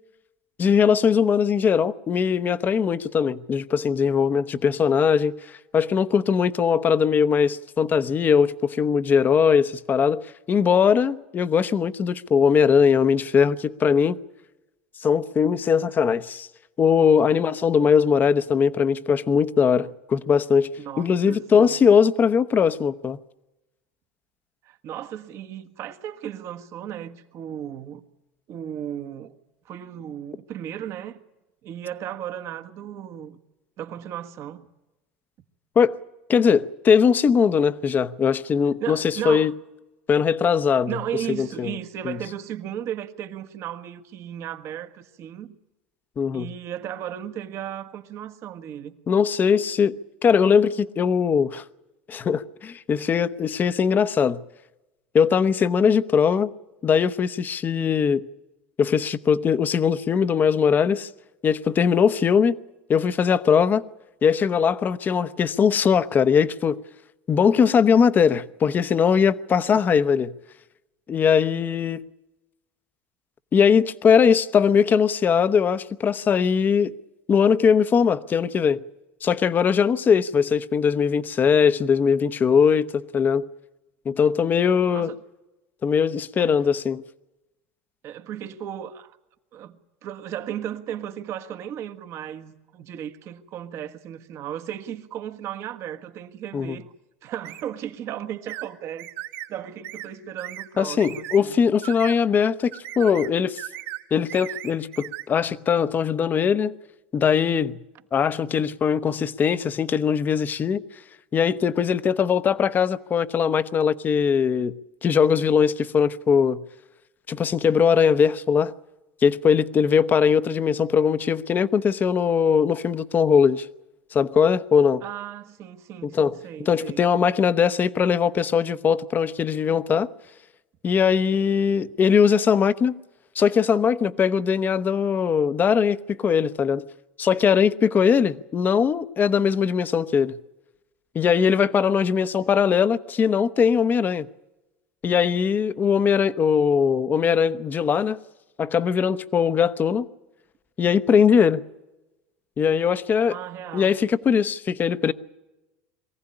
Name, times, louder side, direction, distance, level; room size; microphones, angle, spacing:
voice 1, 0.6-5.3 5.7-14.2 15.0-16.5 16.8-20.7 21.0-23.2 35.8-36.0 36.3-39.5 40.1-41.0 41.4-41.8 42.0-42.2 46.2-46.5 49.1-51.6 52.1-54.4 55.1-56.5 56.8-58.3 58.8-61.1 61.4-62.6 62.9-63.8 64.2-66.8 67.3-70.3 71.1-72.0 73.5-76.9 77.3-78.8 79.2-83.5 84.0-85.1 85.8-87.0 96.5-96.8 100.8-103.6 104.1-106.7 107.1-107.7 108.1-110.8 111.3-116.6 117.3-118.7 119.2-123.7 124.1-125.0 126.0-130.1 130.8-133.0 133.4-136.8 137.2-140.4 141.1-144.3 145.0-148.2 148.6-150.1 150.8-151.6 152.6-153.4 153.7-155.1, left 7 dB, 30° left, 0.9 m, -20 dB
voice 2, 20.8-21.8 24.6-28.0 28.5-29.3 29.6-31.2 31.6-33.4 33.8-34.7 38.8-39.5 40.9-45.5 46.3-48.9 84.9-85.2 86.3-86.6 88.0-89.2 89.5-96.9 97.2-99.1 99.5-101.6 125.0-127.0 142.2-142.5 153.3-154.0, right 10 dB, 50° right, 1.5 m, -35 dB
sound 1, 97.4-97.7 98.5-98.7 99.0-99.5 99.8-100.1 100.4-100.7 101.0-101.4 101.8-102.2 102.7-103.3 103.6-104.0 104.3-105.3, right 14 dB, 80° right, 3.5 m, -36 dB
22.5 x 15.0 x 9.9 m
supercardioid pair, 110°, 6 cm